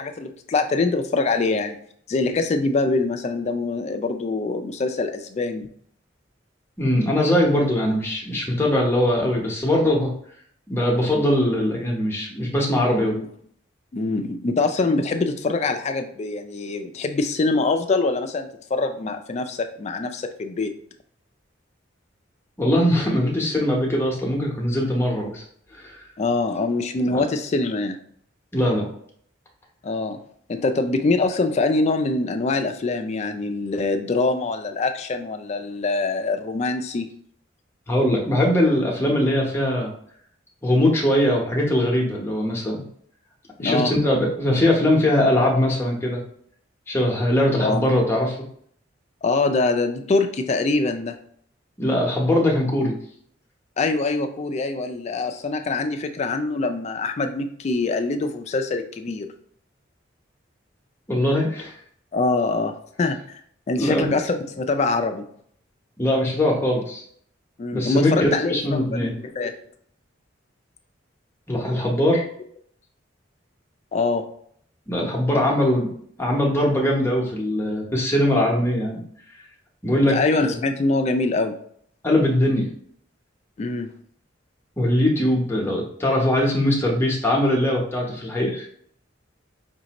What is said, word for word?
الحاجات اللي بتطلع ترند بتفرج عليها يعني، زي لا كاسا دي بابل مثلا، ده م- برضو مسلسل اسباني. امم انا زيك برضو يعني مش مش متابع اللي هو قوي، بس برضو ب- بفضل الاجنبي، مش مش بسمع عربي قوي. مم. انت اصلا بتحب تتفرج على حاجه ب... يعني بتحب السينما افضل، ولا مثلا تتفرج مع في نفسك مع نفسك في البيت؟ والله ما ما نزلتش السينما قبل كده اصلا، ممكن اكون نزلت مره بس. اه، او مش من هواة السينما يعني. لا لا. اه، انت طب بتميل اصلا في اي نوع من انواع الافلام؟ يعني الدراما ولا الاكشن ولا ال- الرومانسي؟ هقول لك بحب الافلام اللي هي فيها غموض شويه، او الحاجات الغريبه اللي هو مثلا شفت انت اه. ب- في افلام فيها العاب مثلا كده، شبه لعبه اه. الحباره، تعرفها؟ اه، ده ده, ده تركي تقريبا ده. لا، الحبار ده كان كوري. ايوه ايوه كوري، ايوه ال- اصل انا كان عندي فكره عنه لما احمد مكي قلده في مسلسل الكبير. والله. اه. اه. انت شكلك لا اصلا مش متابع عربي. لا، مش هتابع خالص. مم. بس اما ميكي اتفرجت ده عليه مفيش في منه رمضان اتنين. اللي فات. الح- الحبار. اه. لا، الحبار عمل عمل ضربة جامدة أوي في ال- في السينما العالمية يعني. بيقول لك ايوه انا سمعت ان هو جميل قوي. قلب الدنيا. امم. واليوتيوب، لو تعرف واحد اسمه مستر بيست عمل اللعبة بتاعته في الحقيقة.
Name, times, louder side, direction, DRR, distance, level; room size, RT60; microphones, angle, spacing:
voice 1, 0.0-1.8 2.1-5.7 13.0-13.2 13.9-20.8 26.2-28.0 29.8-30.2 30.5-37.1 43.6-43.9 47.6-47.9 49.2-51.2 53.8-59.3 62.1-63.4 63.7-65.3 67.6-69.5 73.9-74.3 80.0-81.5 83.6-83.9, left 3 dB, 35° left, 7 dB, 0.3 m, -24 dB
voice 2, 6.8-10.1 10.7-13.2 22.6-25.4 25.7-26.0 27.1-27.2 28.5-28.9 37.9-39.9 40.6-42.8 43.6-46.2 46.9-48.4 51.8-53.0 61.1-61.7 63.8-64.1 66.0-67.0 67.7-69.1 71.5-72.2 74.9-75.9 76.2-79.0 79.8-80.5 82.0-82.7 84.8-88.7, left 1 dB, 15° left, -2 dB, 0.8 m, -21 dB
4.9 x 2.6 x 2.9 m, 0.63 s
head